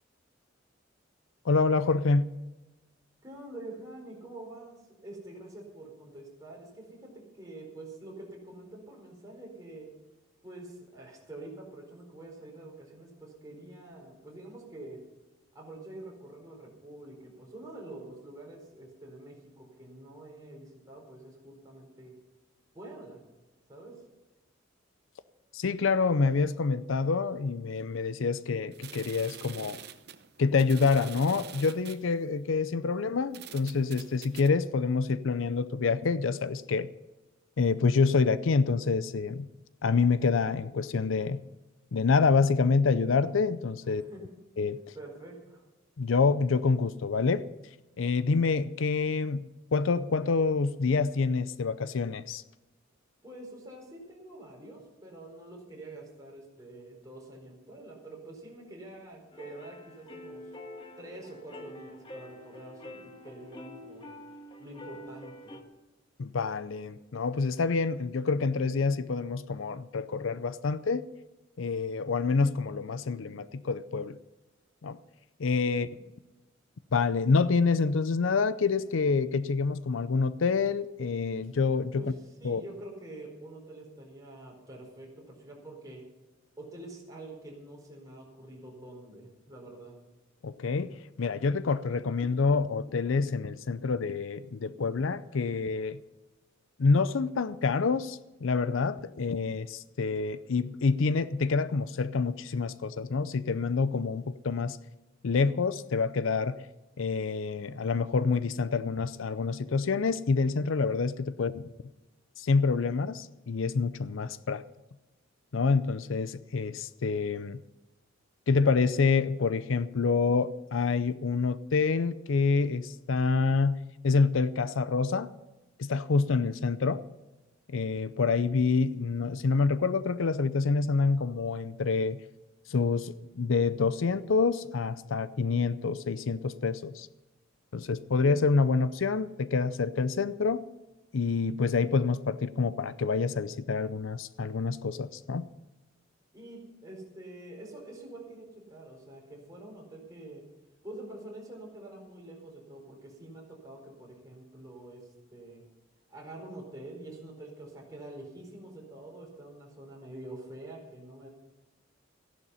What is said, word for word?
Hola, hola Jorge. ¿Qué onda, Johanny? ¿Cómo vas? Este, gracias por contestar. Es que fíjate que, pues, lo que te comenté por mensaje, que, pues, este, ahorita aprovechando que voy a salir de vacaciones, pues quería, pues, digamos que aprovechar y recorrer la República. Y, pues, uno de los lugares, este, de México que no he visitado, pues, es justamente Puebla, ¿sabes? Sí, claro, me habías comentado y me, me decías que, que querías como que te ayudara, ¿no? Yo te dije que, que sin problema, entonces, este, si quieres, podemos ir planeando tu viaje. Ya sabes que, eh, pues yo soy de aquí, entonces eh, a mí me queda en cuestión de, de nada, básicamente ayudarte. Entonces, eh, Perfecto. yo, yo con gusto, ¿vale? Eh, dime, ¿qué, cuánto- cuántos días tienes de vacaciones? Pues, o sea, sí tengo varios, pero no los quería gastar este, todos ahí en Puebla, pero pues sí me quería quedar quizás unos tres o cuatro días para recorrer así, que digamos lo, lo importante. Vale, no, pues está bien. Yo creo que en tres días sí podemos como recorrer bastante, eh, o al menos como lo más emblemático de Puebla, ¿no? Eh, vale, ¿no tienes entonces nada? ¿Quieres que, que chequemos como algún hotel? Eh, yo, yo Pues sí, yo conozco. creo que un hotel estaría perfecto para checar porque hoteles es algo que no se me ha ocurrido dónde, la verdad. Ok, mira, yo te co- recomiendo hoteles en el centro de, de Puebla que no son tan caros, la verdad, este, y, y tiene, te queda como cerca muchísimas cosas, ¿no? Si te mando como un poquito más lejos, te va a quedar eh, a lo mejor muy distante algunas, algunas situaciones, y del centro la verdad es que te puedes sin problemas y es mucho más práctico, ¿no? Entonces, este... ¿Qué te parece? Por ejemplo, hay un hotel que está, es el Hotel Casa Rosa, que está justo en el centro. Eh, por ahí vi, no- si no me recuerdo, creo que las habitaciones andan como entre sus de doscientos hasta quinientos, seiscientos pesos. Entonces, podría ser una buena opción, te queda cerca el centro y pues de ahí podemos partir como para que vayas a visitar algunas, algunas cosas, ¿no? Y este, eso, eso igual quería checar, o sea, que fuera un hotel que, pues de preferencia no quedara muy lejos de todo, porque sí me ha tocado que, por ejemplo, este, agarro un hotel y es un hotel que, o sea, queda lejísimos de todo, está en una zona medio fea que no me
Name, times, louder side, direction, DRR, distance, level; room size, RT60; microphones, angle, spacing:
voice 1, 1.4-2.3 25.5-29.8 30.4-36.9 37.6-39.5 39.8-41.4 41.9-44.0 44.6-44.8 46.0-47.4 48.0-52.4 66.2-71.1 71.6-74.2 74.8-75.0 75.4-75.9 76.9-82.0 82.4-82.6 90.4-96.0 96.8-104.8 105.2-106.6 107.0-111.6 112.4-114.6 115.5-117.6 118.5-125.3 125.8-127.0 127.7-132.2 132.7-137.1 137.7-140.6 141.1-145.5, left 4 dB, 75° left, 15 dB, 0.5 m, -27 dB
voice 2, 3.2-9.9 10.4-15.0 15.5-22.1 22.7-23.2 23.7-24.0 43.8-44.2 44.9-45.6 53.2-60.4 61.0-64.1 64.6-65.5 75.8-76.1 81.9-82.1 82.4-86.0 86.6-90.0 146.3-150.4 150.8-155.6 156.1-161.3, right 2 dB, 20° right, -2 dB, 4.5 m, -46 dB
sound 1, 28.7-32.0 32.8-32.9 33.3-34.5, right 8 dB, 55° right, 0.8 m, -46 dB
sound 2, 59.3-65.6, left 1 dB, 25° left, 1.7 m, -46 dB
15.0 x 11.0 x 5.7 m, 1.1 s
head